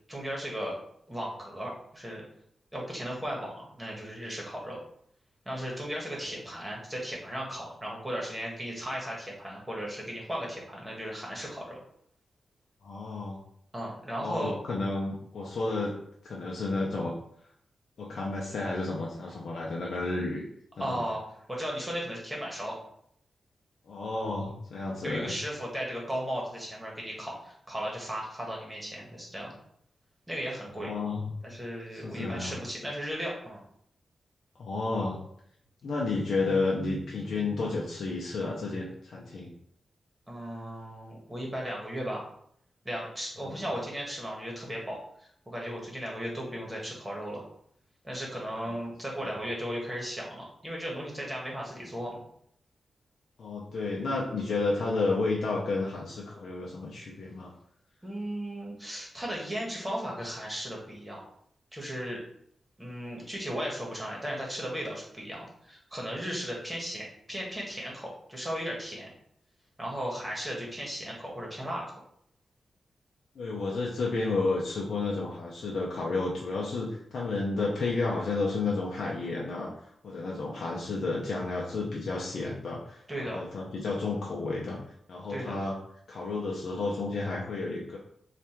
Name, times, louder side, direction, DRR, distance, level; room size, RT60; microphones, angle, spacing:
voice 1, 0.1-0.8 1.1-2.2 2.7-4.8 5.4-11.8 13.7-14.6 20.8-21.2 21.5-22.7 25.0-29.6 30.3-30.9 31.4-33.6 40.3-42.3 42.8-47.4 48.0-52.2 58.0-61.2 61.7-62.2 62.8-69.1 69.8-72.0 83.1-83.4 85.3-85.6, equal, 10° right, -3 dB, 1.5 m, -36 dB
voice 2, 12.8-13.4 14.2-15.9 16.2-17.1 18.0-20.4 20.8-21.0 23.9-25.3 30.8-31.3 31.9-32.6 34.6-35.2 35.8-39.5 43.4-43.6 48.6-48.8 53.4-57.5 73.4-79.7 80.0-83.0 83.3-84.8 85.1-85.8 86.1-88.0, left 3 dB, 75° left, -3 dB, 0.6 m, -31 dB
3.3 x 2.5 x 4.4 m, 0.68 s
cardioid pair, 65°, 0 cm